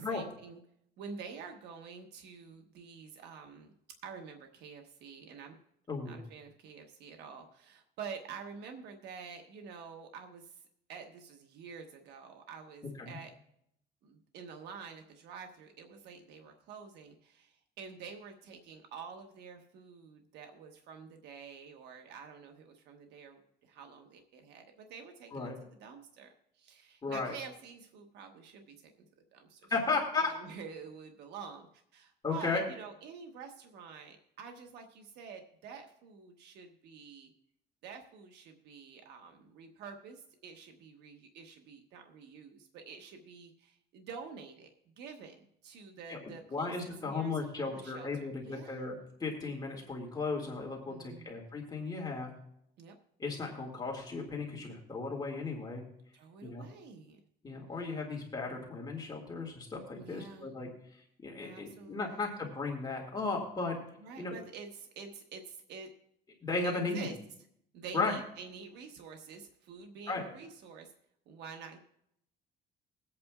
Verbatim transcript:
Same Right. thing. When they are going to these, um I remember KFC, and I'm not a Oh. fan of KFC at all, but I remember that, you know, I was at this was years ago, I was Okay. at in the line at the drive-through, it was late, they were closing, and they were taking all of their food that was from the day, or I don't know if it was from the day or how long they had had it, but they were taking it to Right. the dumpster. Now Right. KFC's food probably should be taken to the dumpster, so it's probably where it would belong. But, you Okay. know, any restaurant, I just like you said, that food should be that food should be, um, repurposed, it should be re it should be not reused, but it should be donated, given to Yeah, the the why isn't closest the nearest homeless homeless shelter able shelter. to get Yeah. there fifteen minutes before you close and like, "Look, we'll take Mhm. everything you have. Yep. It's not gonna cost you a penny 'cause you're gonna throw it away anyway," Throw it you know? away. Yeah, or you have these battered women's shelters and stuff like this Yeah. where, like, y it it not not Absolutely. to bring that up, but, you Right, know but it's it's it's it They have it a need. exists. They Right. need they need resources, food being a Right. resource, why not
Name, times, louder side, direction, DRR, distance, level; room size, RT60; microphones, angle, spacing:
voice 1, 0.1-0.6 1.0-3.7 4.0-5.6 6.0-10.6 10.9-13.3 14.0-28.9 29.3-37.3 37.8-48.9 50.9-51.3 52.8-53.0 56.1-57.2 60.0-60.5 61.4-62.3 64.0-65.9 66.6-67.1 67.7-70.9 71.3-71.8, right 5 dB, 80° right, 4 dB, 1.3 m, -48 dB
voice 2, 5.9-6.2 13.0-13.2 25.3-25.6 27.0-27.4 29.7-30.3 32.2-32.6 46.1-46.2 46.5-52.3 53.2-55.8 56.4-56.6 57.4-60.7 61.2-63.8 64.2-64.4 66.4-67.1 67.9-68.1 70.1-70.2, left 3 dB, 25° left, -1 dB, 2.2 m, -35 dB
21.0 x 8.5 x 2.4 m, 0.74 s
cardioid pair, 110°, 17 cm